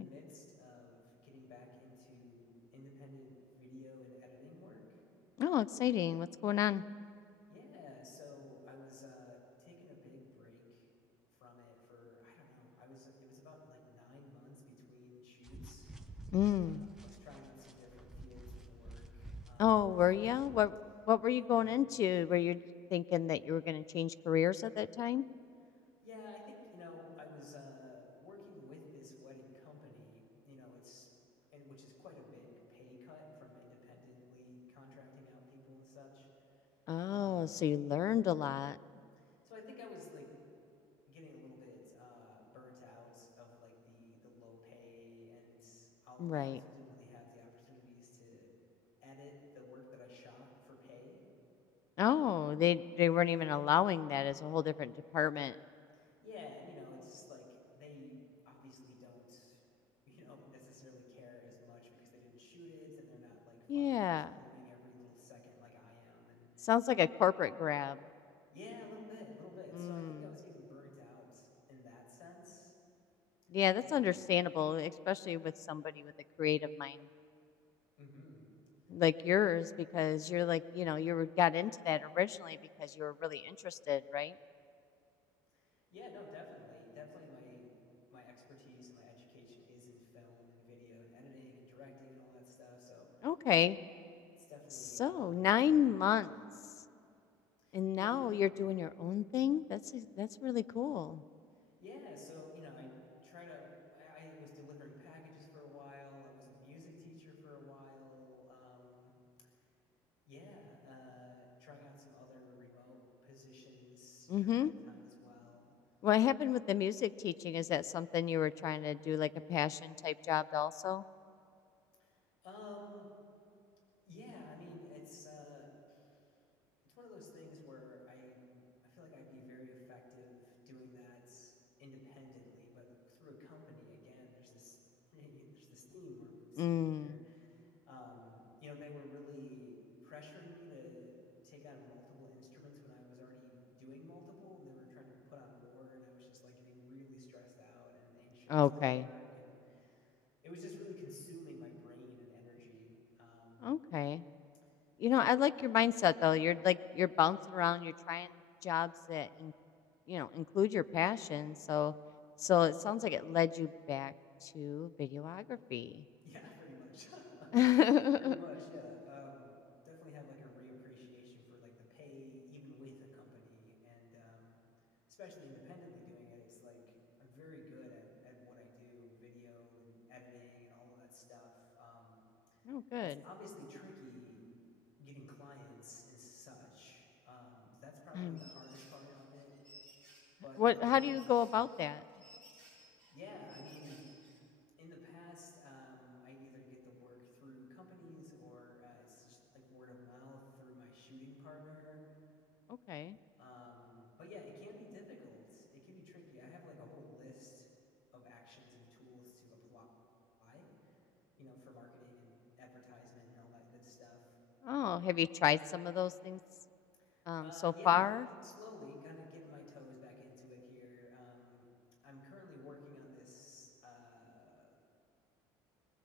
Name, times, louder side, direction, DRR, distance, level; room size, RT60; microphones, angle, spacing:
voice 1, 0.0-5.0 7.5-10.9 11.3-15.8 16.6-20.0 21.4-21.7 25.6-31.1 31.5-36.7 37.1-37.5 39.2-40.3 41.1-48.5 49.0-51.2 55.9-59.6 60.1-66.7 68.5-72.7 73.8-74.2 78.0-78.5 85.5-87.7 88.1-93.3 94.3-96.3 97.6-98.3 101.5-109.1 110.2-115.7 122.0-123.1 124.1-126.4 126.8-134.8 135.1-139.8 140.0-141.2 141.4-150.1 150.4-153.7 166.2-167.9 168.2-169.6 169.8-174.6 175.2-182.2 182.5-182.7 183.0-184.4 185.0-189.5 189.9-191.0 192.6-194.1 194.8-202.0 203.4-207.7 208.1-209.9 210.4-211.0 211.4-214.4 217.0-218.1 218.4-221.7 222.0-224.9, left 3 dB, 85° left, 2 dB, 6.5 m, -55 dB
voice 2, 5.4-6.8 16.3-16.9 19.6-20.8 21.1-22.6 22.9-25.2 36.9-38.8 46.2-46.6 52.0-55.6 63.7-64.3 66.6-68.0 69.8-70.1 73.5-76.1 76.4-77.1 78.9-84.3 93.2-93.8 95.0-96.3 97.7-101.2 114.3-114.7 116.0-121.0 136.6-137.2 148.5-149.1 153.6-154.2 155.0-158.3 158.6-159.5 160.1-161.9 162.4-164.1 164.4-166.0 167.5-168.3 182.7-183.1 188.1-188.4 190.6-192.0 202.9-203.2 214.6-216.4 217.3-218.2, left 11 dB, 40° left, 19 dB, 0.4 m, -32 dB
sound 1, 15.4-20.7, right 1 dB, 5° right, 0.9 m, -51 dB
sound 2, 188.4-194.4, equal, 10° left, 4.8 m, -60 dB
21.0 x 19.5 x 8.5 m, 2.6 s
cardioid pair, 170°, 9 cm